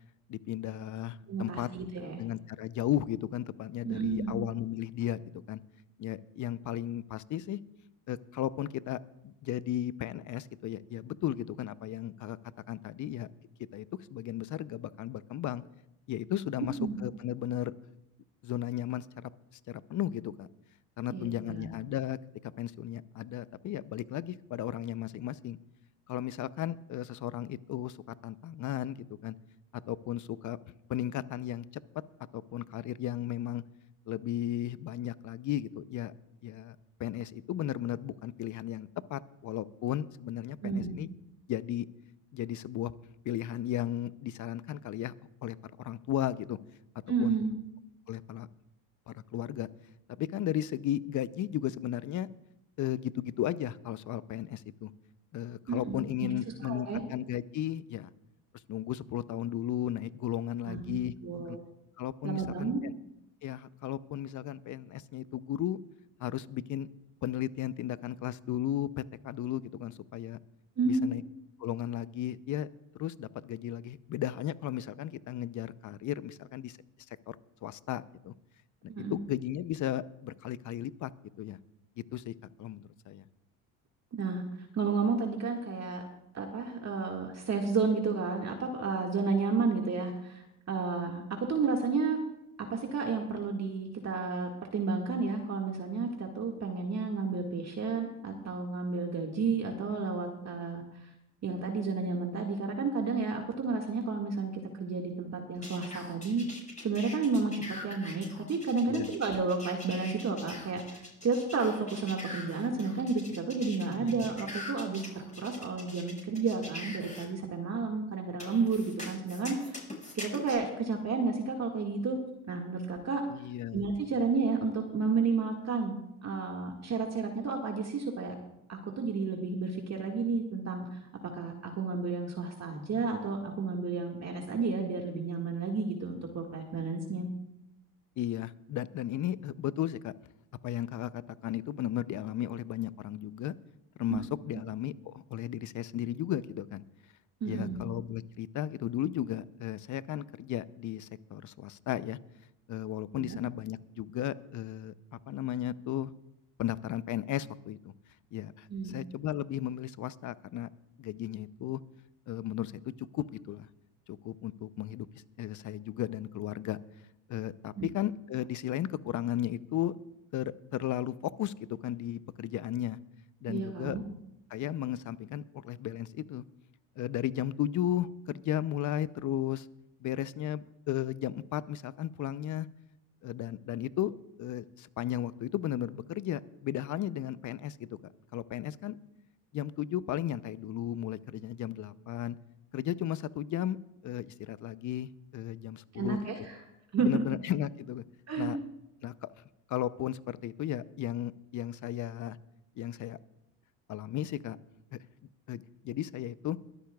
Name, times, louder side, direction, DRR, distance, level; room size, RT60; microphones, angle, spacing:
voice 1, 0.3-1.7 2.2-5.6 6.0-7.6 8.1-12.4 12.7-13.3 13.7-15.6 16.1-17.7 18.4-19.3 19.7-20.5 21.0-22.2 22.4-25.6 26.1-29.0 29.2-29.4 29.7-30.6 30.9-31.7 32.3-33.6 34.1-36.1 36.4-41.1 41.5-41.9 42.3-42.9 43.2-45.1 45.4-46.6 47.0-47.4 48.1-48.5 49.1-49.7 50.2-52.3 52.8-54.9 55.3-58.1 58.7-61.1 61.5-61.6 62.0-62.9 63.4-65.8 66.2-66.9 67.2-70.4 70.9-71.2 71.6-72.7 72.9-76.8 77.3-77.4 77.6-78.3 79.1-81.1 81.4-81.6 82.0-83.2 108.9-109.1 113.9-114.1 123.3-123.8 138.2-140.1 140.6-143.5 144.0-146.8 147.4-152.2 152.7-154.9 155.3-156.1 156.6-157.9 158.3-160.7 161.0-161.8 162.3-163.7 164.1-165.1 165.4-166.8 167.3-169.9 170.3-173.0 173.4-174.0 174.5-176.4 177.0-179.7 180.0-182.7 183.2-188.0 188.3-189.0 189.5-192.4 192.7-196.2 197.1-198.0 198.4-198.6 199.0-199.3 199.7-202.4 202.8-203.2 203.9-204.6 204.9-205.0 205.5-206.6, left 12 dB, 45° left, 17 dB, 0.7 m, -35 dB
voice 2, 1.3-2.2 3.8-4.4 16.8-17.0 21.1-21.7 40.6-40.9 47.1-47.5 55.7-56.0 56.6-57.0 60.7-61.6 62.2-62.8 70.8-71.1 78.9-79.2 84.1-84.4 84.7-86.0 86.3-92.2 92.6-100.8 101.4-106.4 106.8-115.0 115.4-119.8 120.1-122.2 122.5-123.2 123.7-126.0 126.2-128.3 128.7-131.0 131.3-137.3 144.1-144.2 147.4-147.9 153.2-153.4 158.7-159.0 167.8-167.9 173.5-174.0 195.9-196.6 196.9-197.3 198.3-198.6, right 4 dB, 35° right, 1 dB, 2.0 m, -31 dB
sound 1, 105.6-117.3 118.4-120.6, left 2 dB, 15° left, 6.0 m, -44 dB
22.0 x 13.0 x 2.4 m, 0.86 s
hypercardioid pair, 70°, 44 cm